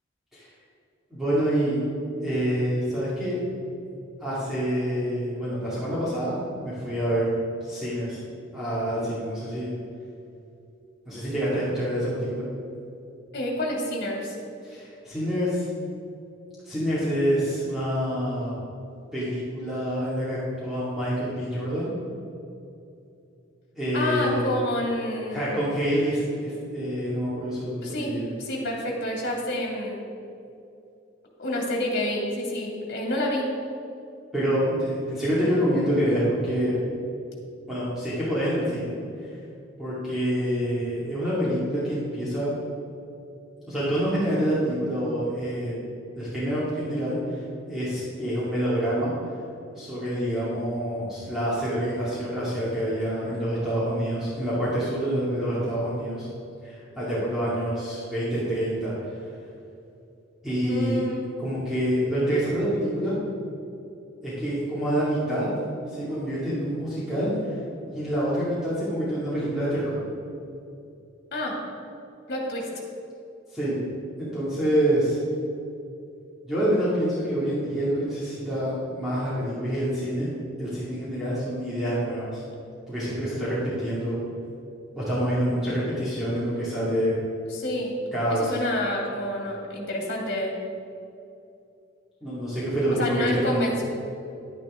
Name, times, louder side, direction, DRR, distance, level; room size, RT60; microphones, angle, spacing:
voice 1, 1.1-1.8 2.2-3.4 4.2-6.4 6.6-7.3 7.6-8.2 8.5-9.7 11.1-12.4 14.6-15.7 16.6-18.6 19.1-21.9 23.8-24.6 25.3-28.2 34.3-36.7 37.7-38.9 39.8-42.5 43.7-45.7 46.2-47.4 47.7-49.1 49.8-56.3 56.6-58.9 60.4-61.0 61.4-63.1 64.2-65.5 65.9-67.6 67.9-70.0 73.5-73.8 74.2-75.2 76.4-80.3 80.6-82.4 82.9-84.2 85.0-87.1 88.1-88.5 92.2-93.7, equal, ahead, -11 dB, 2.4 m, -27 dB
voice 2, 13.3-14.4 23.9-25.4 27.8-28.1 28.4-30.0 31.4-33.5 60.7-61.2 71.3-71.6 72.3-72.7 87.5-87.9 88.3-90.5 93.0-93.8, left 1 dB, 55° left, -2 dB, 2.3 m, -28 dB
10.5 x 10.5 x 3.7 m, 2.7 s
head